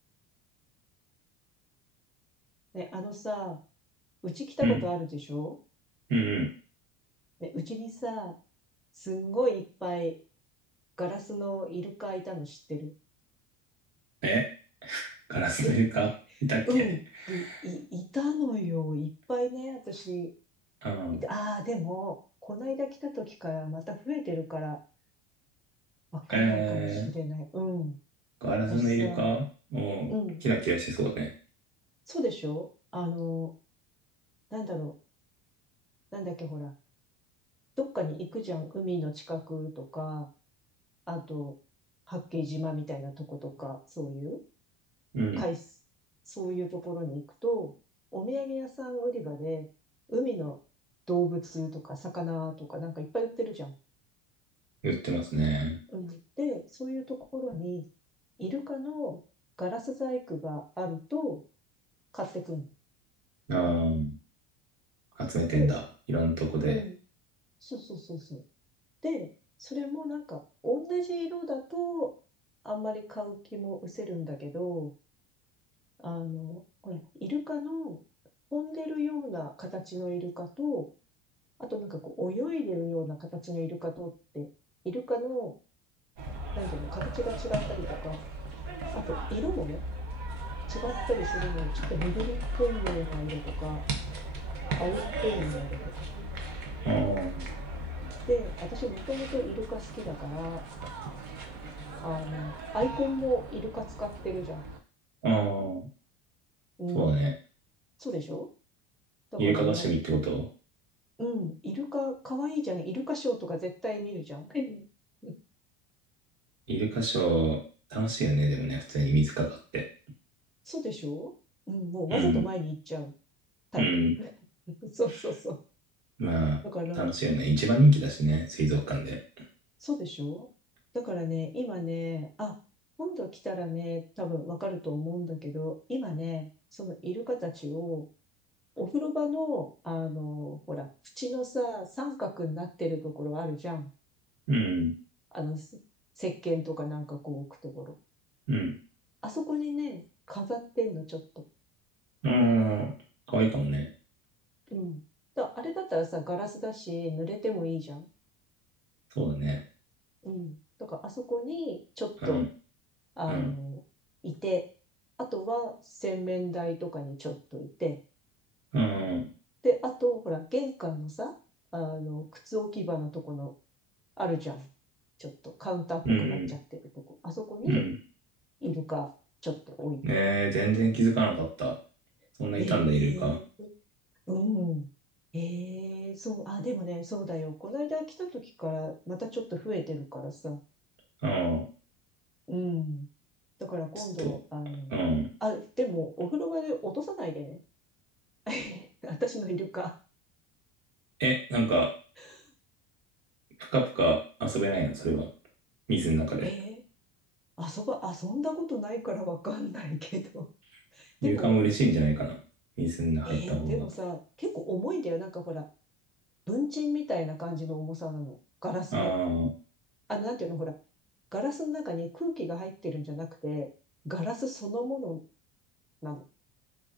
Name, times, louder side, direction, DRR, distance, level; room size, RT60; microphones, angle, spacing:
voice 1, 2.7-3.6 4.2-5.5 7.4-8.3 9.0-10.2 11.0-12.9 15.6-15.8 16.7-17.0 17.3-20.3 21.2-22.1 22.4-24.8 26.1-28.0 28.7-29.3 30.1-30.4 32.1-33.5 34.5-34.9 36.1-36.7 37.8-40.3 41.1-41.6 42.1-44.4 45.4-45.6 46.3-47.7 48.1-49.7 50.1-50.6 51.1-53.7 55.9-57.8 58.4-59.2 59.6-61.4 62.1-62.7 65.5-65.8 66.7-67.0 67.6-68.4 69.0-69.3 69.6-72.1 72.6-74.9 76.0-78.0 78.5-80.9 81.6-83.2 83.4-84.1 84.3-84.5 84.8-85.5 86.6-88.2 88.9-89.8 90.7-93.8 94.8-95.8 98.3-100.6 102.0-104.6 106.8-107.2 108.0-108.5 109.3-109.9 111.2-114.9 115.2-115.3 120.7-121.3 121.7-123.1 123.7-123.9 124.2-124.3 124.8-125.6 126.6-127.1 129.8-130.5 130.9-132.5 133.0-138.0 138.8-140.9 141.2-143.9 145.3-145.6 146.2-147.9 149.2-150.0 150.3-151.2 154.7-155.0 155.4-158.1 160.2-162.4 163.2-163.8 164.2-164.7 165.2-168.0 169.6-171.3 171.7-173.5 174.2-174.7 175.2-176.8 177.1-177.8 178.6-179.1 179.4-180.2 182.6-183.7 184.3-184.9 185.3-190.6 192.5-193.1 193.6-194.9 195.4-197.6 198.5-199.9 202.3-202.4 206.4-206.8 207.6-210.4 210.9-211.5 213.3-215.6 216.5-219.1 220.1-220.7 221.3-223.7 224.0-225.2 226.0-226.2, equal, ahead, -1 dB, 0.4 m, -34 dB
voice 2, 6.1-6.5 14.2-14.4 14.8-16.1 16.4-16.6 17.3-17.5 20.8-21.2 26.3-27.1 28.4-29.4 29.7-30.1 30.4-31.3 45.1-45.4 54.8-55.8 63.5-64.1 65.2-65.8 66.1-66.8 96.8-97.5 105.2-105.9 106.9-107.3 109.4-110.5 116.7-117.6 117.9-119.8 122.1-122.4 123.8-124.1 126.2-126.6 127.0-129.2 144.5-144.9 148.5-148.7 152.2-152.9 153.3-153.9 159.2-159.6 162.2-162.4 163.3-163.5 168.7-169.3 176.0-176.5 177.6-178.0 180.0-181.7 182.4-183.4 191.2-191.6 194.2-194.4 194.9-195.3 201.2-201.9 203.7-205.3 205.9-206.5 211.2-212.3 212.8-213.8 218.9-219.5, right 2 dB, 90° right, 0 dB, 1.1 m, -27 dB
sound 1, 86.2-104.8, right 1 dB, 50° right, 0.6 m, -36 dB
3.2 x 2.4 x 2.4 m, 0.36 s
cardioid pair, 150°, 21 cm